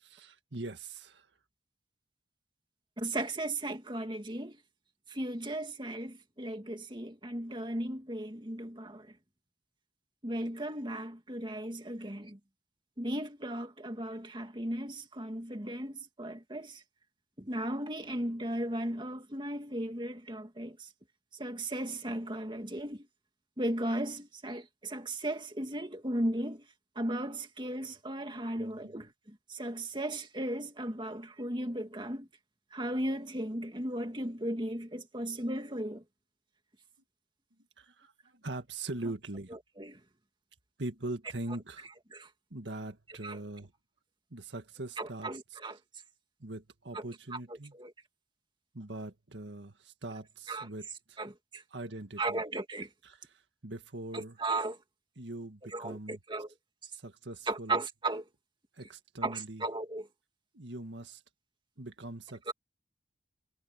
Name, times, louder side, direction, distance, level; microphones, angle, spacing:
voice 1, 0.0-1.3 28.5-28.9 37.8-39.6 40.8-41.9 42.5-43.7 44.3-45.6 46.4-47.7 48.7-51.2 51.7-52.4 53.0-54.4 55.2-56.2 56.9-57.8 58.7-59.6 60.5-61.2 61.8-62.5, right 2 dB, 80° right, 1.8 m, -42 dB
voice 2, 3.0-4.6 5.1-9.1 10.2-12.4 13.0-16.8 17.4-20.9 21.4-23.1 23.6-26.6 27.0-29.1 29.5-32.3 32.7-36.0 39.8-40.0 42.1-42.3 43.2-43.4 45.0-45.8 46.9-47.0 47.3-47.4 47.8-47.9 50.5-50.7 51.2-51.6 52.2-52.9 54.1-54.8 55.7-56.5 57.5-58.2 59.2-60.1 62.5-62.6, right 1 dB, 25° right, 2.4 m, -36 dB
head